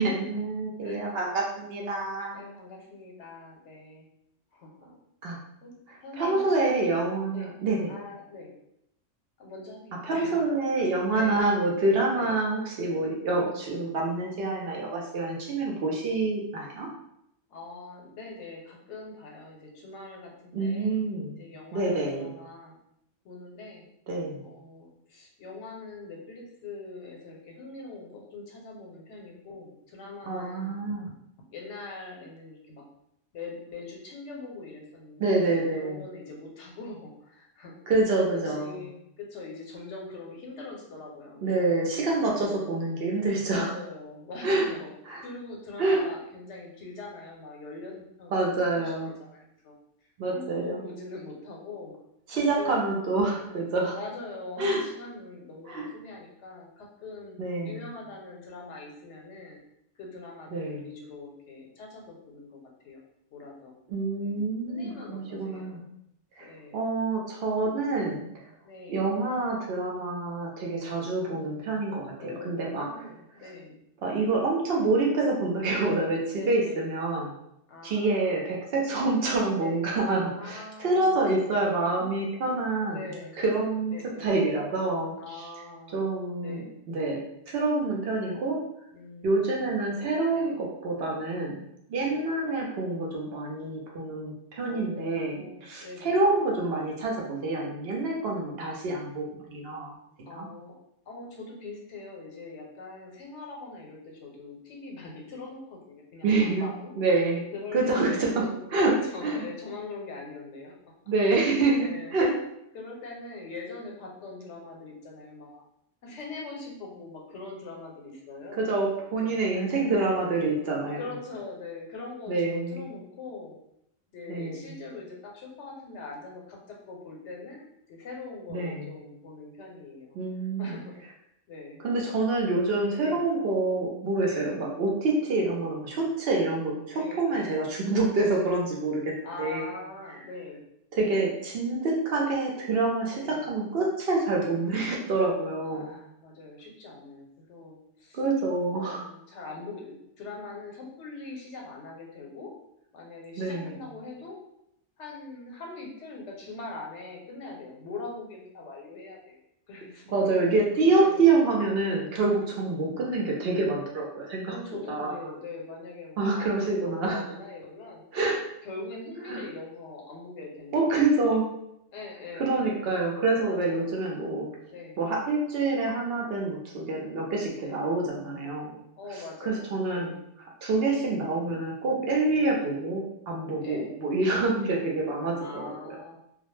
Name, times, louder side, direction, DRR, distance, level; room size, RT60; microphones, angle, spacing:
voice 1, 0.0-2.4 4.9-5.0 5.2-5.4 6.2-7.9 10.0-16.9 20.5-21.4 21.7-22.3 24.1-24.4 30.3-31.1 35.2-36.0 37.9-38.8 41.4-43.7 44.4-44.6 45.1-45.2 45.8-46.0 48.3-49.1 50.2-50.9 52.3-54.0 54.6-54.8 55.7-55.9 57.4-57.9 60.5-60.8 63.9-65.8 66.4-68.3 68.9-72.9 74.0-77.3 77.8-83.1 83.4-85.5 85.9-87.2 87.5-88.6 89.2-91.6 91.9-100.5 106.2-106.7 107.0-107.4 107.7-108.9 109.2-109.5 111.1-112.3 118.5-121.0 122.3-122.8 124.3-124.7 128.5-128.9 130.1-130.7 131.8-139.7 140.9-146.0 148.1-149.1 153.4-153.8 160.1-164.6 164.9-165.1 166.2-167.2 168.1-168.4 169.3-169.4 170.7-171.5 172.4-174.5 175.0-178.8 179.1-180.1 180.6-186.0, right 3 dB, 65° right, -1 dB, 0.7 m, -27 dB
voice 2, 0.8-1.1 2.3-4.1 4.5-4.9 5.6-5.8 6.0-6.9 7.3-7.5 7.9-8.5 9.4-10.3 11.1-11.5 12.1-12.4 17.5-21.0 21.4-22.8 23.2-23.8 24.4-30.8 31.5-32.8 33.3-37.7 38.2-41.8 42.3-42.8 43.5-44.9 45.2-49.8 50.3-51.9 52.3-53.2 53.9-57.4 57.6-59.6 60.0-62.6 62.8-63.0 63.3-63.7 64.2-64.4 64.7-65.8 66.4-66.8 68.6-69.1 72.2-73.8 76.3-76.9 77.7-78.4 79.6-79.9 80.3-81.7 82.9-83.4 83.9-84.5 85.2-86.1 86.4-86.8 88.9-89.8 90.3-90.7 92.0-92.3 94.6-96.3 100.3-100.8 101.1-106.9 107.4-110.7 111.4-112.1 112.7-115.6 116.0-118.7 119.2-119.9 121.0-123.6 124.1-130.2 130.6-131.0 131.5-131.8 133.0-133.2 134.2-134.6 136.9-137.7 139.2-140.6 143.1-143.5 145.6-152.5 152.9-154.4 155.0-159.4 159.7-160.0 160.9-161.3 164.4-168.0 168.6-171.3 171.9-172.8 173.4-174.0 174.7-175.0 177.6-177.9 178.9-180.1 182.3-182.6 183.6-184.0 184.6-184.8 185.4-186.2, left 3 dB, 80° left, -1 dB, 0.9 m, -42 dB
2.2 x 2.0 x 3.0 m, 0.77 s
omnidirectional pair, 1.2 m